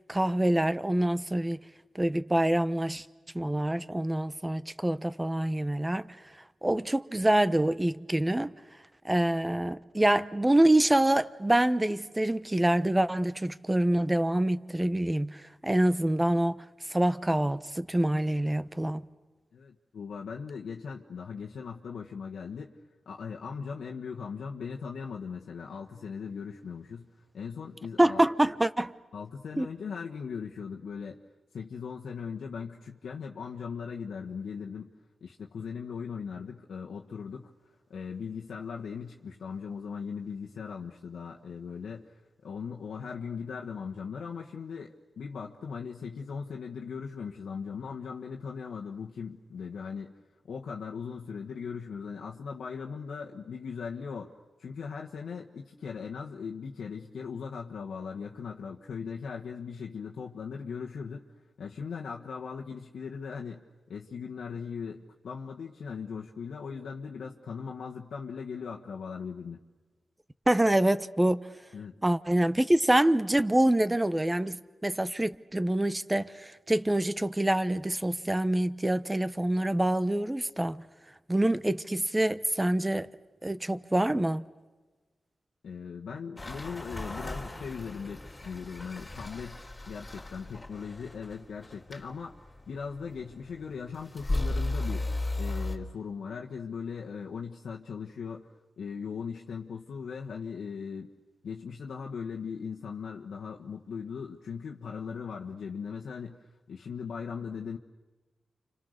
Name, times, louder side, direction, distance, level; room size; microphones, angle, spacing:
voice 1, 0.1-1.6 1.9-3.0 3.3-6.1 6.6-8.5 9.0-16.6 16.9-19.1 28.0-28.9 29.6-29.7 70.5-71.5 72.0-80.8 81.3-83.1 83.4-84.4, right 1 dB, 15° right, 1.0 m, -26 dB
voice 2, 19.5-22.8 23.0-27.1 27.3-28.3 29.1-31.2 31.5-34.9 35.2-37.5 37.9-50.2 50.5-54.3 54.6-61.2 61.6-63.6 63.9-69.6 71.7-71.9 85.6-92.4 92.7-95.1 95.3-98.5 98.8-101.1 101.4-107.8, left 6 dB, 80° left, 1.5 m, -39 dB
Seamstress' Straight Knife Machine, 86.4-95.8, left 2 dB, 20° left, 3.8 m, -36 dB
29.5 x 27.0 x 6.7 m
cardioid pair, 90°, 0 cm